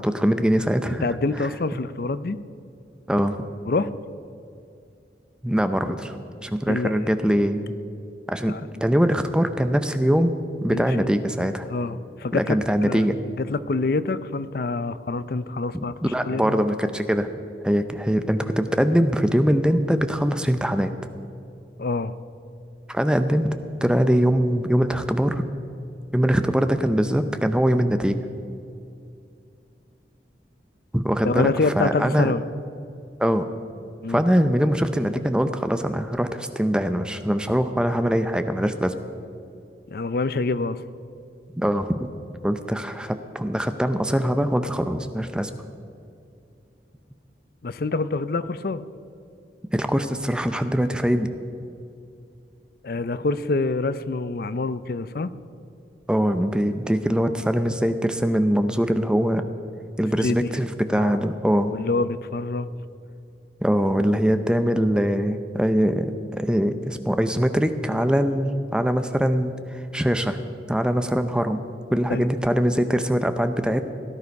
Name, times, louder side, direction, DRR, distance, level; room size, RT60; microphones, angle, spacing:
voice 1, 0.0-1.0 3.1-3.5 5.4-7.7 8.3-8.5 8.8-11.7 12.3-13.1 15.7-17.3 17.6-20.9 22.9-23.6 23.8-25.4 26.1-28.2 30.9-32.3 33.2-33.5 34.1-38.9 41.5-42.0 42.4-45.5 49.7-51.3 56.1-59.4 60.0-61.7 63.6-70.4 70.7-71.6 71.9-73.8, equal, 5° right, 9 dB, 0.6 m, -22 dB
voice 2, 1.0-2.4 3.7-3.9 6.7-7.1 8.5-8.6 10.7-11.1 11.7-12.6 12.8-13.1 13.4-16.6 21.8-22.1 31.2-32.4 34.0-34.2 39.9-40.8 47.6-48.8 52.8-55.3 60.2-60.5 61.0-61.2 61.7-62.7 72.1-72.2, left 3 dB, 55° left, 14 dB, 0.5 m, -26 dB
17.5 x 11.0 x 5.3 m, 2.6 s
head